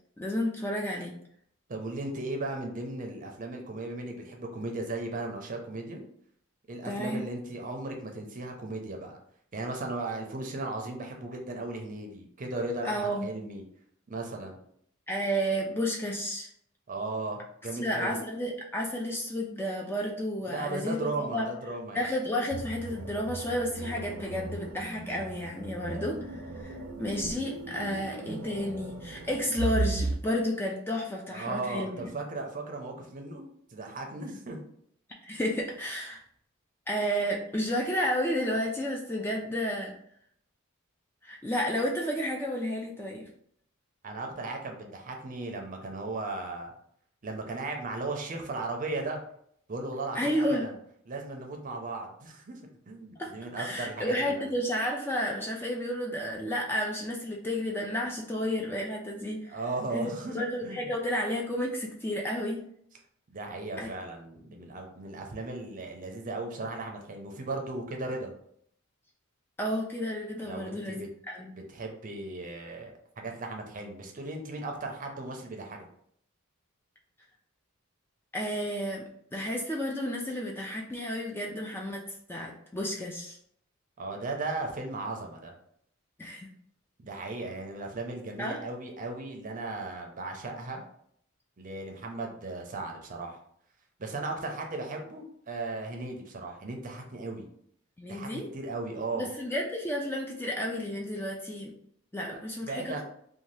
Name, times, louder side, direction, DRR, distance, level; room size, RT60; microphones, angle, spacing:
voice 1, 0.2-1.1 6.8-7.2 12.8-13.3 15.1-16.5 17.7-21.5 21.9-32.1 35.3-36.2 36.9-39.9 41.2-43.3 50.2-50.7 53.2-53.3 53.6-59.6 59.9-62.6 63.8-63.9 69.6-71.5 78.3-79.0 79.3-82.0 82.3-83.4 86.2-86.5 88.4-88.6 98.0-98.5 99.1-101.7 102.1-103.0, equal, 10° left, -1 dB, 0.3 m, -31 dB
voice 2, 1.7-6.0 6.7-9.2 9.5-13.6 14.1-14.6 16.9-18.2 20.4-22.0 31.3-33.4 33.7-34.7 44.0-46.7 47.2-49.2 49.7-50.8 51.1-52.6 52.9-54.5 59.5-60.9 63.3-68.3 70.4-71.1 71.5-75.8 84.0-85.5 87.0-90.8 91.6-93.4 94.0-97.5 98.1-99.3 102.2-103.0, right 2 dB, 40° right, 2 dB, 0.5 m, -36 dB
sound 1, 22.5-30.1, right 3 dB, 85° right, 0.5 m, -36 dB
2.7 x 2.2 x 3.2 m, 0.67 s
head